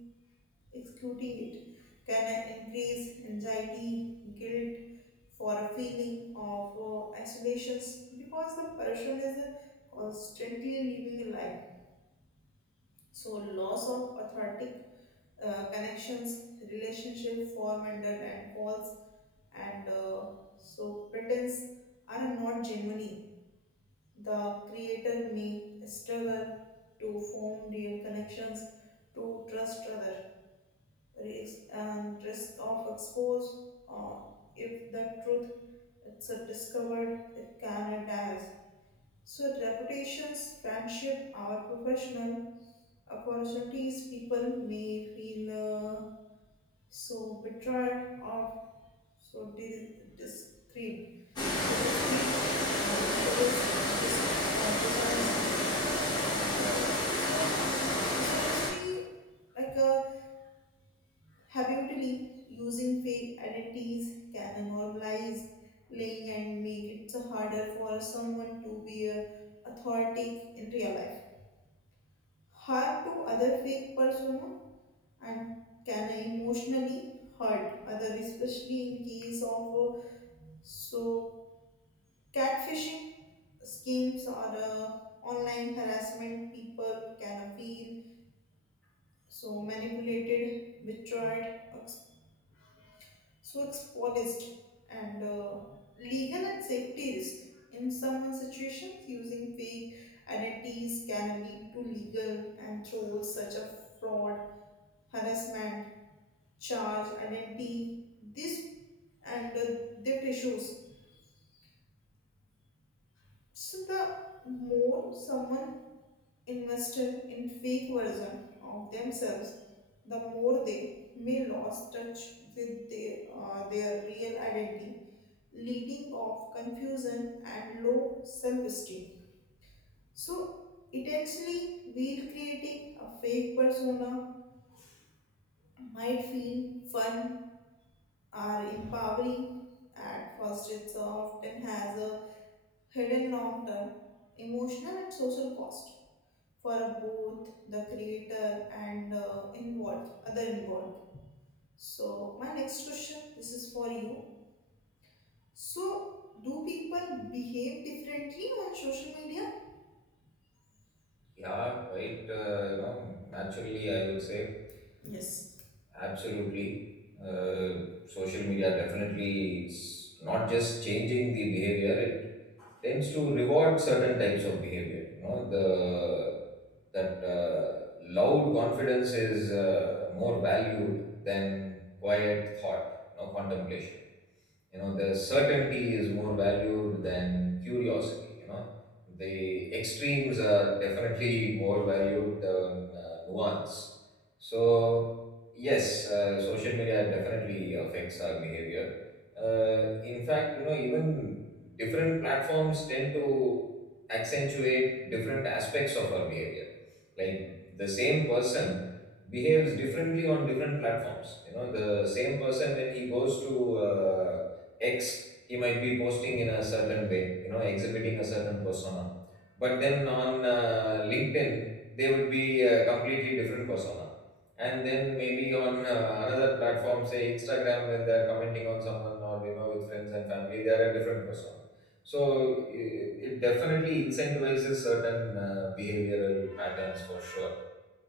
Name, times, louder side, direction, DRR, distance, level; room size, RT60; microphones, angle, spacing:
voice 1, 0.7-1.6 2.1-4.8 5.4-9.7 9.9-11.6 13.1-14.8 15.4-18.9 19.5-20.3 20.6-21.6 22.1-23.2 24.1-26.6 27.0-28.7 29.1-30.2 31.1-33.5 33.9-34.2 34.6-35.5 36.0-38.5 39.3-42.4 43.1-46.1 46.9-48.5 49.3-50.4 50.7-51.0 51.6-52.4 52.7-55.6 56.3-57.6 58.1-59.0 59.5-60.3 61.5-65.4 65.9-69.4 69.6-71.2 72.5-74.5 75.2-75.5 75.9-77.1 77.4-80.2 80.6-81.3 82.3-83.0 83.6-85.0 85.2-87.9 89.3-92.0 92.6-93.1 93.4-94.5 94.9-95.6 96.0-97.4 97.7-103.7 104.0-104.4 105.1-105.9 106.6-108.6 109.2-110.7 113.6-114.2 114.4-115.8 116.5-119.5 120.0-124.9 125.5-129.1 130.2-130.5 130.9-134.3 134.7-135.0 135.8-137.4 138.3-139.6 139.9-142.4 142.9-143.9 144.4-145.8 146.6-150.9 151.8-154.2 155.6-156.1 156.3-159.6 165.0-165.5, left 1 dB, 85° left, -1 dB, 0.7 m, -35 dB
sound 1, 51.4-58.7, left 1 dB, 20° left, 0.6 m, -30 dB
voice 2, 161.4-164.5 165.9-166.7 167.2-167.8 168.1-172.1 172.6-176.3 176.9-180.9 181.2-181.8 182.0-182.8 183.1-183.9 184.7-188.1 188.4-188.6 189.2-193.9 194.4-195.0 195.5-198.9 199.3-201.3 201.6-203.6 204.1-206.6 207.2-208.8 209.2-214.4 214.8-215.2 215.5-219.1 219.6-221.6 221.9-224.1 224.6-231.4 232.0-237.5, equal, ahead, -9 dB, 1.1 m, -30 dB
3.4 x 2.8 x 2.3 m, 1.1 s
head